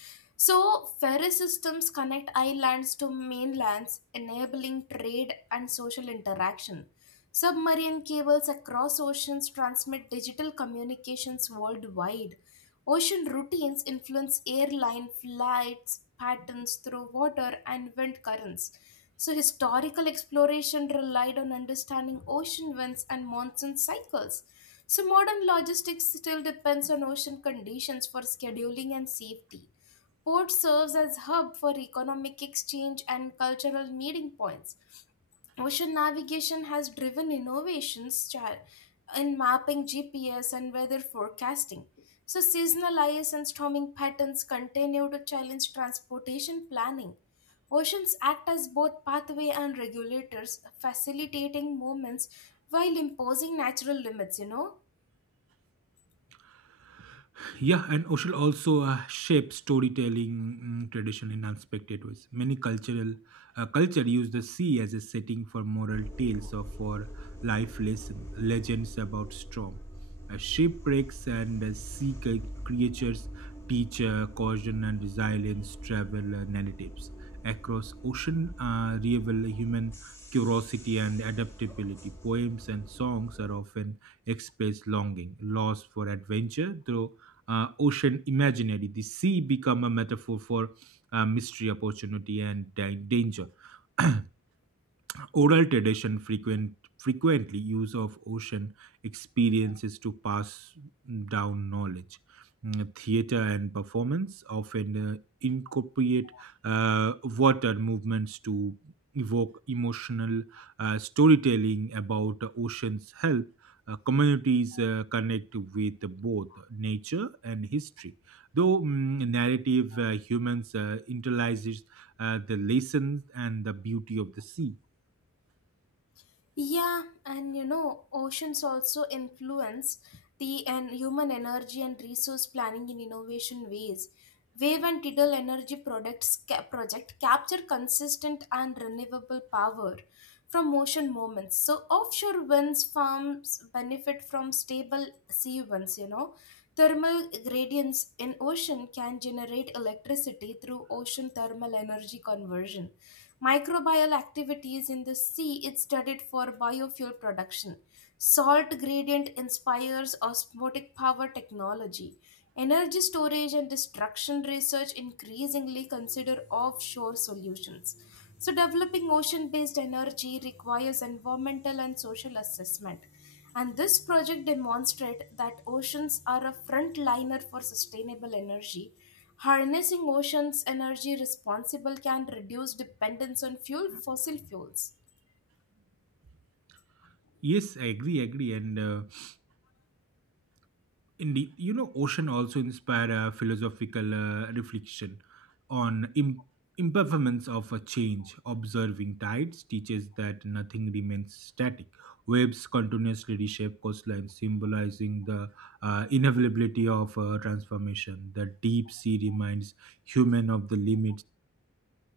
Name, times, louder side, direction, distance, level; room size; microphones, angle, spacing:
voice 1, 0.0-6.8 7.3-12.3 12.9-18.7 19.2-24.4 24.9-29.7 30.3-34.6 35.6-41.9 42.3-47.1 47.7-50.6 50.8-54.7 57.5-57.6 126.6-129.9 130.4-134.1 134.6-140.0 140.5-145.1 145.4-146.3 146.8-157.8 158.2-162.1 162.6-167.8 168.1-173.0 173.5-178.9 179.4-184.9, left 6 dB, 70° left, 0.8 m, -30 dB
voice 2, 56.9-69.8 70.3-77.1 77.4-90.7 91.1-94.3 95.1-96.7 97.0-102.0 102.6-113.5 113.9-124.8 187.4-189.3 191.2-195.2 195.7-196.4 196.8-211.2, right 4 dB, 65° right, 0.6 m, -29 dB
Subway Paris, 65.9-83.6, equal, 10° left, 2.6 m, -43 dB
sound 1, 165.2-179.9, equal, 30° left, 4.9 m, -59 dB
13.0 x 10.5 x 4.7 m
head